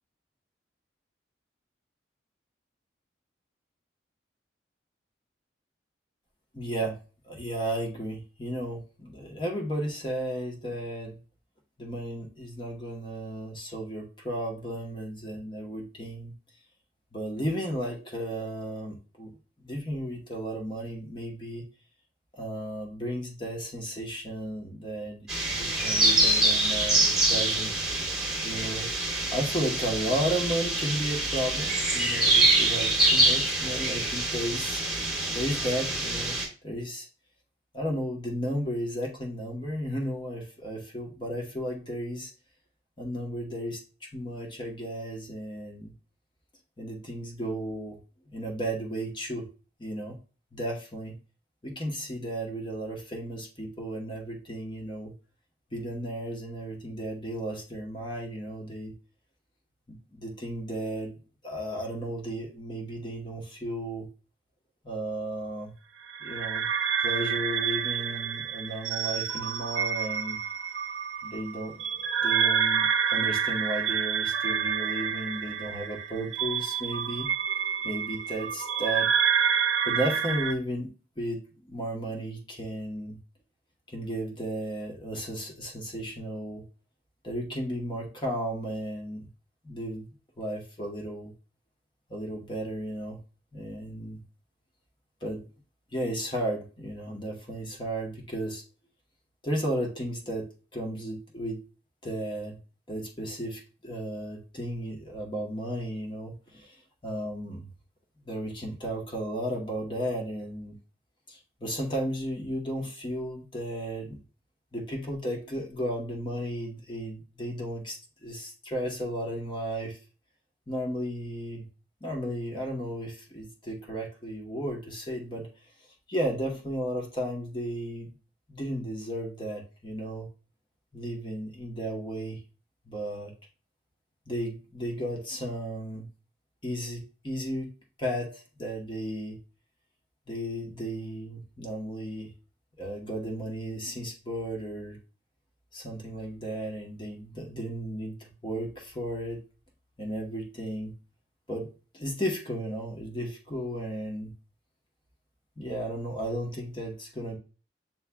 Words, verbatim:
Yeah, yeah, I agree. You know, everybody says that the money is not gonna solve your problems and everything, but living like um, living with a lot of money maybe uh, brings that sensation that you can live it in the present. You know, I feel like a lot of money can be a problem. You know, if you have too much money, I think there is there is that. You know, there is, I don't know the number, exactly number. You know, I, f- I feel, but I feel like there is a number that is too much, I guess, and and the things go in a bad way too. You know, definitely, we can see that with a lot of famous people and everything. You know, billionaires and everything, that they lost their mind. You know, they they think that uh, I don't know, they maybe they don't feel uh, you know, pleasure living a normal life anymore, and they don't they don't understand why they're still here living. They don't have a purpose. Maybe maybe that's that. But definitely living with more money can can give the a sens- sensational that you can be more calm and live life a little a little better, you know. And but yeah, it's hard, you know. Definitely, it's hard because there's a lot of things that comes with, with that that specific uh, thing about money, you know. Um, that we can talk a lot about that, and but sometimes you, you don't feel that the people that go go out the money, they, they don't ex- stress a lot in life. Normally, normally, I don't know if it's the correctly word to say it, but yeah, definitely a lot of times they didn't deserve that, you know, living in that way, but they they got some easy easy path that they they they normally uh, got the money since birth or something like that, and they d- didn't need to work for it and everything. But it's difficult, you know. It's difficult, and yeah, I don't know. I don't think that's gonna.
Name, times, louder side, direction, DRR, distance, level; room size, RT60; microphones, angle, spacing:
voice 1, 6.5-7.0 7.2-11.2 11.8-16.3 17.1-19.3 19.6-21.6 22.3-27.7 28.4-28.9 29.3-34.8 35.3-36.4 36.6-37.1 37.7-42.3 43.0-45.9 46.8-48.0 48.3-49.4 49.8-50.2 50.5-51.2 51.6-55.1 55.7-58.9 59.9-61.2 61.4-64.1 64.8-65.7 66.2-66.7 67.0-70.4 71.2-71.8 72.2-77.3 77.8-79.1 79.8-80.9 81.2-83.2 83.9-86.6 87.2-89.3 89.6-90.1 90.4-91.3 92.1-93.2 93.5-94.2 95.2-95.4 95.9-98.6 99.4-101.6 102.0-102.6 102.9-107.7 108.2-110.8 111.3-114.2 114.7-118.0 118.2-120.0 120.7-121.7 122.0-125.5 126.1-128.1 128.5-130.3 130.9-132.4 132.9-133.3 134.3-136.1 136.6-137.7 138.0-139.4 140.3-142.3 142.8-145.0 145.7-149.4 150.0-150.9 151.5-151.7 151.9-154.3 155.6-157.4, right 1 dB, 25° left, 0 dB, 1.0 m, -34 dB
sound 1, 25.3-36.5, right 2 dB, 5° right, 1.4 m, -25 dB
sound 2, 66.1-80.5, right 7 dB, 90° right, 0.5 m, -28 dB
7.0 x 3.0 x 2.2 m, 0.35 s
head